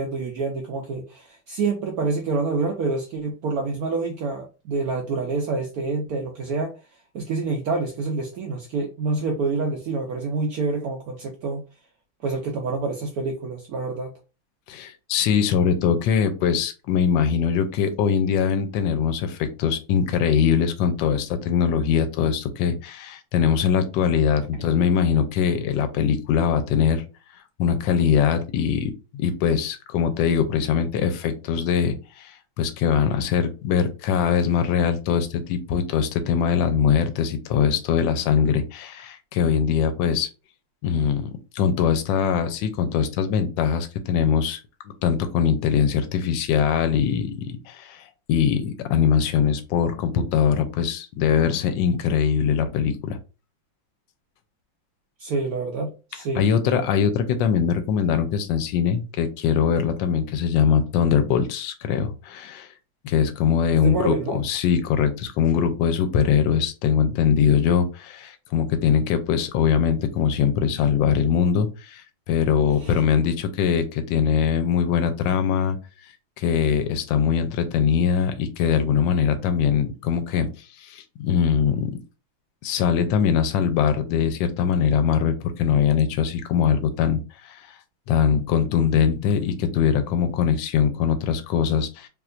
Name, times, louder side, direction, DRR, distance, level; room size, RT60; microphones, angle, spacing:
voice 1, 0.0-6.7 7.1-11.6 12.2-14.1 24.5-24.6 55.2-56.5 63.7-64.4 72.8-73.0, right 3 dB, 85° right, 2 dB, 0.8 m, -27 dB
voice 2, 14.7-27.0 27.6-40.3 40.8-44.6 45.0-53.2 56.4-62.7 63.0-72.0 72.3-75.8 76.4-80.5 80.8-81.9 82.6-87.7 88.1-92.1, left 7 dB, 75° left, 8 dB, 1.2 m, -22 dB
3.5 x 2.8 x 2.5 m, 0.31 s
omnidirectional pair, 2.3 m